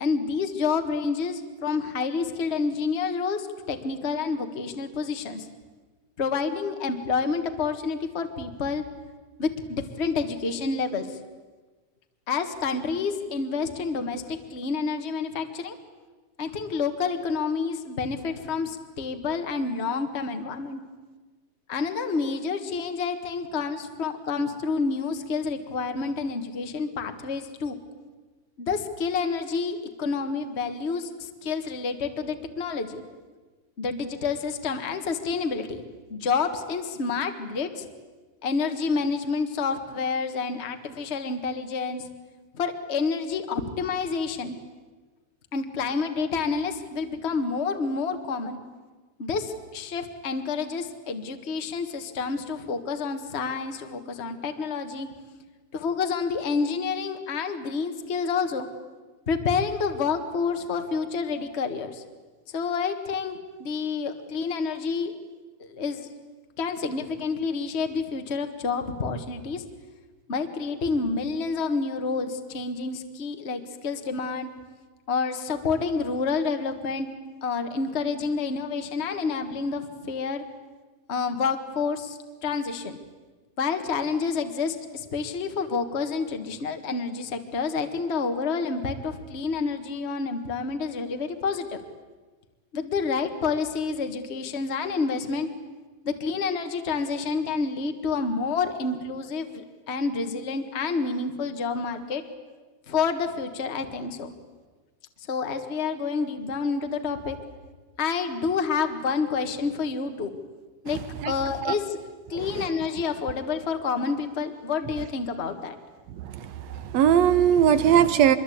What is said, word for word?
And these job ranges from highly skilled engineer roles to technical and vocational positions, providing employment opportunity for people with different education levels. As countries invest in domestic clean energy manufacturing, I think local economies benefit from stable and long-term environment. Another major change I think comes from comes through new skills requirement and education pathways too. The skill energy economy values skills related to the technology, the digital system and sustainability. Jobs in smart grids, energy management softwares and artificial intelligence for energy optimization and climate data analysis will become more and more common. This shift encourages education systems to focus on science, to focus on technology, to focus on the engineering and green skills also, preparing the workforce for future ready careers. So I think the clean energy is can significantly reshape the future of job opportunities by creating millions of new roles, changing ski, like skills demand, or supporting rural development, or encouraging the innovation and enabling the fair uh, workforce transition. While challenges exist, especially for workers in traditional energy sectors, I think the overall impact of clean energy on employment is really very positive. With the right policies, educations, and investment, the clean energy transition can lead to a more inclusive and resilient and meaningful job market for the future, I think so. So as we are going deep down into the topic, I do have one question for you too. Like, uh, is clean energy affordable for common people? What do you think about that? Um, what you have shared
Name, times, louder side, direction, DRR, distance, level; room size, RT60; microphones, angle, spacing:
voice 1, 0.0-5.5 6.2-8.8 9.4-11.2 12.3-15.8 16.4-20.8 21.7-27.8 28.6-33.0 33.8-35.8 36.1-37.9 38.4-42.1 42.5-44.6 45.5-48.6 49.2-55.1 55.7-58.7 59.3-62.0 62.5-65.1 65.6-66.1 66.6-69.6 70.3-74.5 75.1-77.1 77.4-80.4 81.1-83.0 83.6-91.8 92.7-95.5 96.0-102.2 102.9-104.3 105.3-107.4 108.0-110.3 110.8-112.0 112.3-115.8, left 5 dB, 30° left, 7 dB, 1.4 m, -28 dB
voice 2, 116.2-118.4, right 9 dB, 70° right, 12 dB, 2.2 m, -20 dB
25.5 x 22.5 x 8.6 m, 1.3 s
omnidirectional pair, 3.3 m